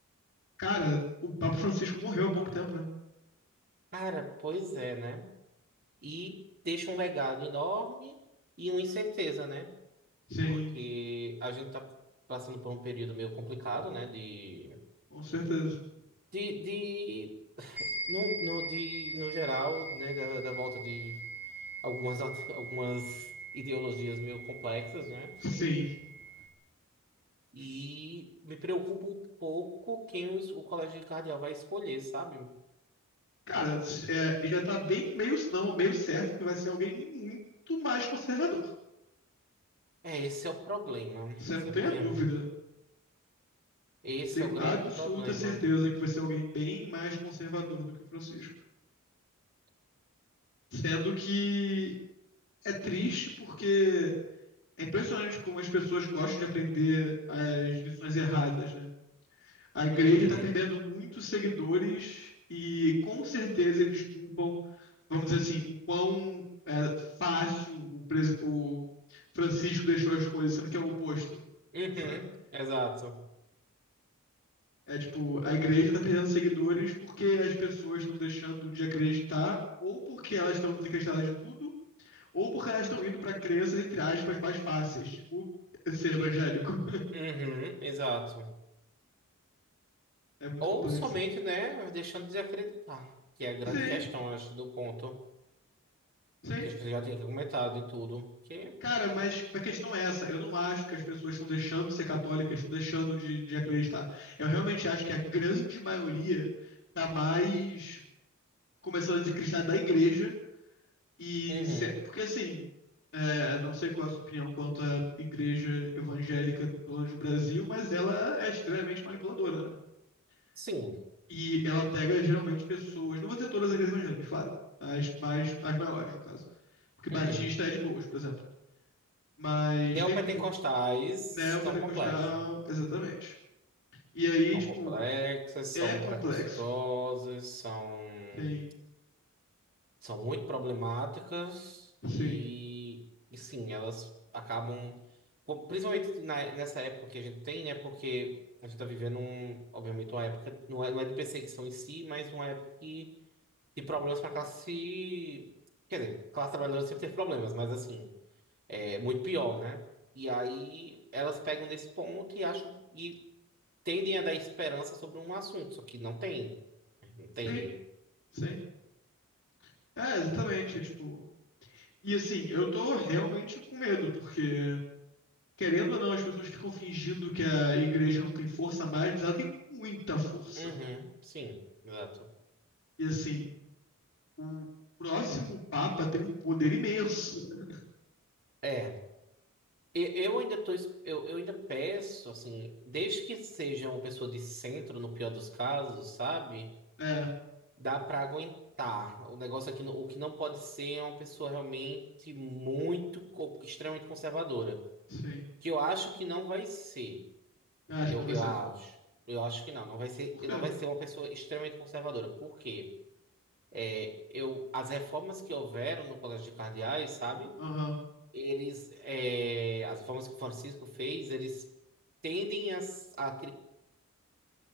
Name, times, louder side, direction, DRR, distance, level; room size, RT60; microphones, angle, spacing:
voice 1, 0.6-2.9 10.3-10.8 15.1-15.8 25.4-25.9 33.5-37.4 37.7-38.7 41.4-42.5 44.3-48.5 50.7-51.9 52.6-54.1 54.8-58.9 59.4-68.8 69.1-71.4 72.0-72.2 74.9-81.7 82.0-85.5 85.8-87.1 90.4-91.0 93.6-94.1 96.4-96.7 98.8-108.0 108.8-110.3 111.2-112.7 113.1-119.7 121.3-124.5 124.8-126.4 127.0-128.3 129.4-130.5 131.3-133.3 134.1-134.9 135.7-136.6 138.3-138.7 142.0-142.4 167.4-167.6 168.3-168.6 170.0-171.3 171.7-174.8 175.6-180.7 183.0-183.5 184.4-184.7 185.0-187.8 197.0-197.3 205.1-205.5 207.9-208.5 210.5-210.6 217.6-218.0, left 2 dB, 50° left, -5 dB, 4.6 m, -32 dB
voice 2, 3.9-5.3 6.0-6.4 6.6-8.1 8.6-9.7 10.4-11.9 12.3-14.8 16.3-21.2 21.8-25.3 27.5-32.5 40.0-41.5 41.7-42.2 44.0-45.6 59.9-60.5 71.7-73.2 87.1-88.5 90.6-93.1 93.4-95.2 96.6-98.8 111.5-112.0 120.6-120.9 127.1-127.5 129.9-131.4 131.6-132.4 134.5-138.5 140.0-143.0 143.3-145.0 145.5-148.4 148.6-153.1 153.8-155.5 155.9-158.1 158.7-159.8 160.1-163.2 163.8-166.5 167.0-167.7 180.6-181.6 181.8-182.3 188.6-189.0 189.9-196.7 197.8-204.8 205.6-207.2 208.1-208.9 209.3-212.9 213.7-217.5 218.3-221.6 222.2-223.5, right 1 dB, 45° right, 1 dB, 4.4 m, -36 dB
sound 1, 17.8-26.4, right 2 dB, 5° right, 4.4 m, -41 dB
28.0 x 12.5 x 9.1 m, 0.86 s
head